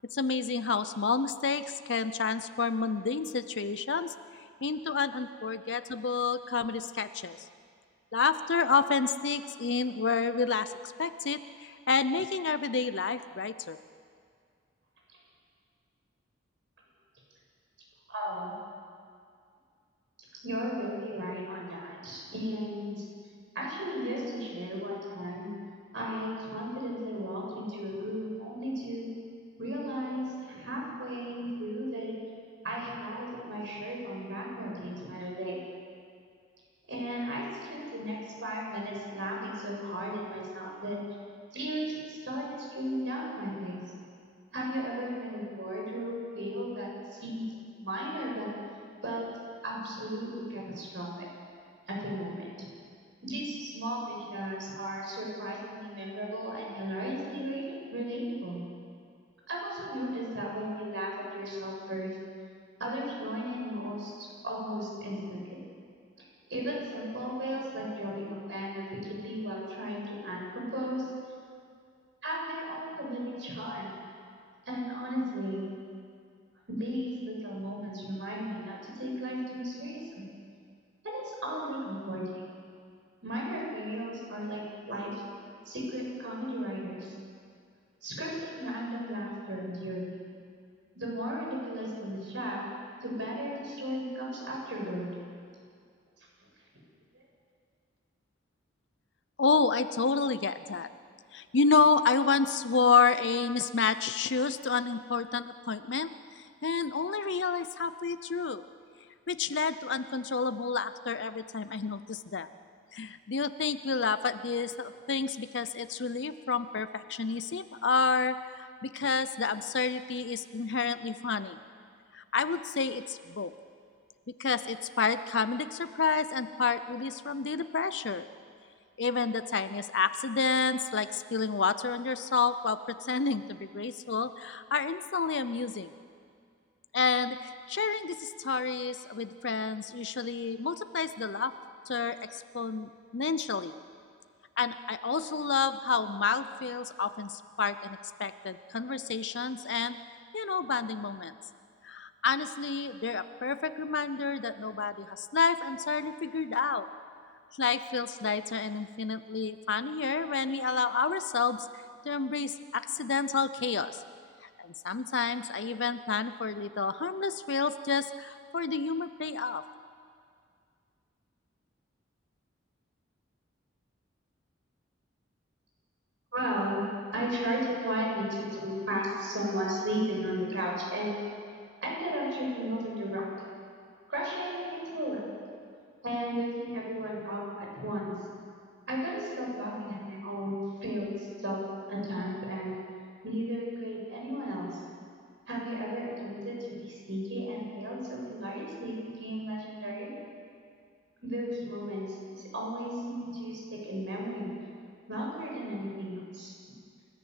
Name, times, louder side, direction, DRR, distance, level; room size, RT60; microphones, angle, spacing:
voice 1, 0.1-4.1 4.6-7.5 8.1-10.7 11.0-13.8 99.4-100.9 101.3-106.1 106.4-108.6 109.3-112.5 112.9-121.6 122.1-123.5 124.4-128.3 129.0-135.9 136.9-141.5 141.9-143.7 144.6-150.0 150.3-151.3 151.8-156.9 157.6-164.0 164.6-169.6, left 5 dB, 70° left, 12 dB, 0.7 m, -29 dB
voice 2, 18.1-18.5 20.4-23.0 23.5-25.5 25.9-29.1 29.6-32.1 32.6-35.6 36.9-41.0 41.5-43.8 44.5-47.5 47.8-48.5 49.0-49.3 49.6-51.2 51.9-52.7 53.2-58.6 59.5-62.1 62.8-65.6 66.5-71.1 72.2-74.0 74.7-75.6 76.7-80.2 81.0-82.4 83.2-85.2 85.7-87.1 88.0-90.0 90.9-92.6 93.0-95.1 97.1-97.2 176.3-176.8 177.1-178.3 178.5-181.1 181.8-183.3 184.1-185.3 186.0-188.1 188.9-191.6 191.9-192.7 193.2-194.8 195.5-200.1 201.2-204.5 205.1-206.5, equal, 80° right, -2 dB, 7.7 m, -35 dB
29.0 x 14.0 x 8.3 m, 2.2 s
head